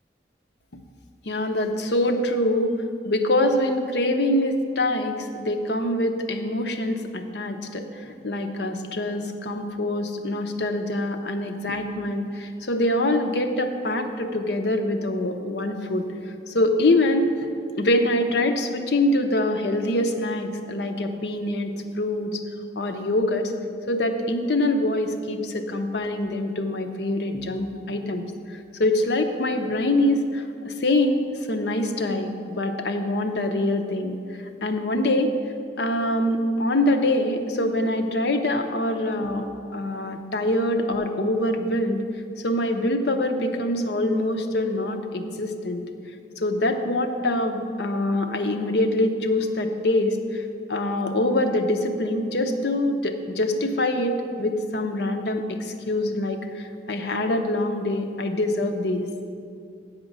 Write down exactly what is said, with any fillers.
Yeah, that's so true. Because when craving strikes, they come with emotions attached, like uh, stress, comfort, nostalgia, and excitement. So they all get uh, packed together with a, one food. So even when I tried switching to the healthier snacks like uh, peanuts, fruits, or yogurts, so that internal voice keeps uh, comparing them to my favorite junk items. So it's like my brain is saying, so nice try, but I want a real thing. And one day, um, on the day, so when I tried uh, or uh, uh, tired or overwhelmed, so my willpower becomes almost uh, not existent. So that what uh, uh, I immediately choose the taste uh, over the discipline just to d- justify it with some random excuse like I had a long day, I deserve this.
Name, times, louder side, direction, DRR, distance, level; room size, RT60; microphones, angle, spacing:
voice 1, 1.3-2.7 3.0-16.0 16.5-17.5 17.8-22.4 22.8-23.5 23.9-28.2 28.8-34.2 34.6-35.3 35.8-39.5 39.7-42.0 42.4-45.8 46.4-50.4 50.7-59.1, left 1 dB, 70° left, 6 dB, 0.7 m, -24 dB
8.9 x 5.1 x 7.3 m, 2.4 s
head